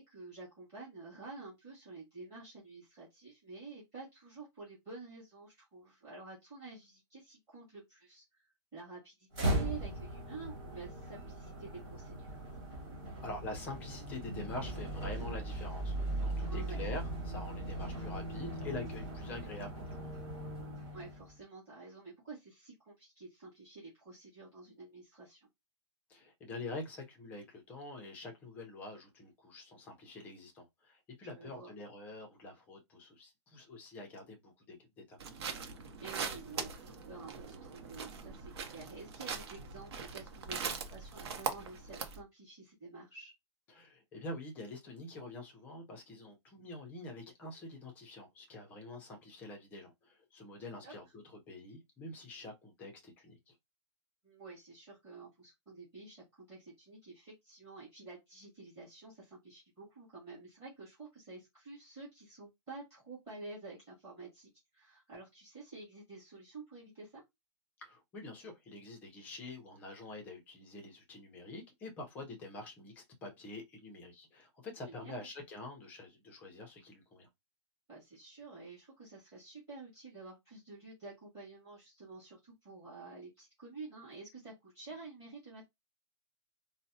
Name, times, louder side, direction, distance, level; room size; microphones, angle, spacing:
voice 1, 0.0-8.2 8.7-12.4 16.5-16.8 20.9-25.5 31.3-31.7 36.0-43.3 50.8-50.9 54.2-67.2 74.9-75.1 77.9-85.6, right 3 dB, 15° right, 1.8 m, -50 dB
sound 1, 9.3-21.3, right 1 dB, 40° right, 2.3 m, -39 dB
voice 2, 13.2-20.2 26.1-35.2 43.7-53.5 67.8-77.3, left 2 dB, 10° left, 0.5 m, -46 dB
Footsteps on Gravel Beside Railroad Track, 35.2-42.2, right 5 dB, 55° right, 0.8 m, -41 dB
4.3 x 2.1 x 2.7 m
hypercardioid pair, 175°, 16 cm